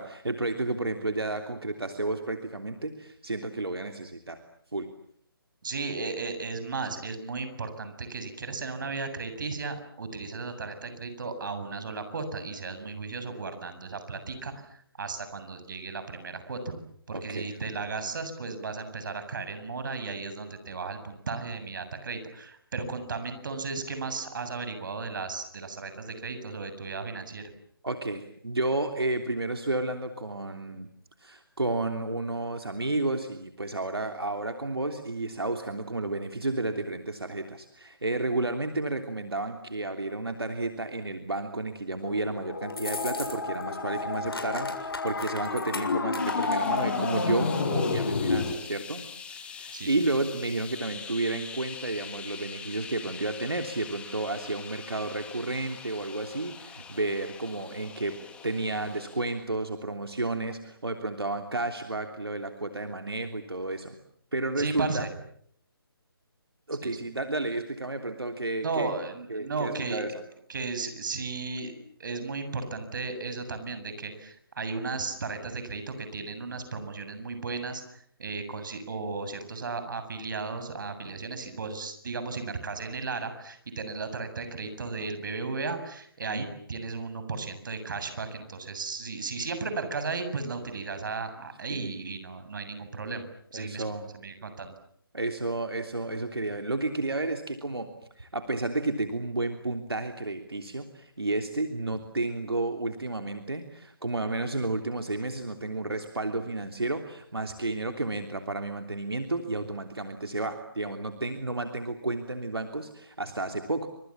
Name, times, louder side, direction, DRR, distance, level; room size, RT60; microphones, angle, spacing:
voice 1, 0.0-4.4 4.7-4.9 17.1-17.6 27.8-30.9 31.2-49.0 49.3-58.1 58.4-64.0 64.3-65.1 66.7-68.9 69.3-70.1 86.3-86.5 91.7-91.9 93.5-94.1 95.1-97.9 98.2-113.9, right 2 dB, 85° right, 5 dB, 3.2 m, -31 dB
voice 2, 5.6-16.7 17.1-27.4 49.7-49.9 64.6-65.1 66.8-66.9 68.6-70.0 70.5-71.7 72.0-93.2 93.5-93.8 94.2-94.7, right 4 dB, 55° right, 9 dB, 7.5 m, -35 dB
sound 1, 42.0-48.5, left 4 dB, 60° left, 5.4 m, -30 dB
sound 2, 42.7-43.6 43.9-46.8, left 3 dB, 75° left, 7.0 m, -39 dB
sound 3, 46.2-59.5, left 6 dB, 10° left, 2.6 m, -44 dB
29.5 x 27.0 x 7.4 m, 0.67 s
figure-of-eight pair, 145°, 13 cm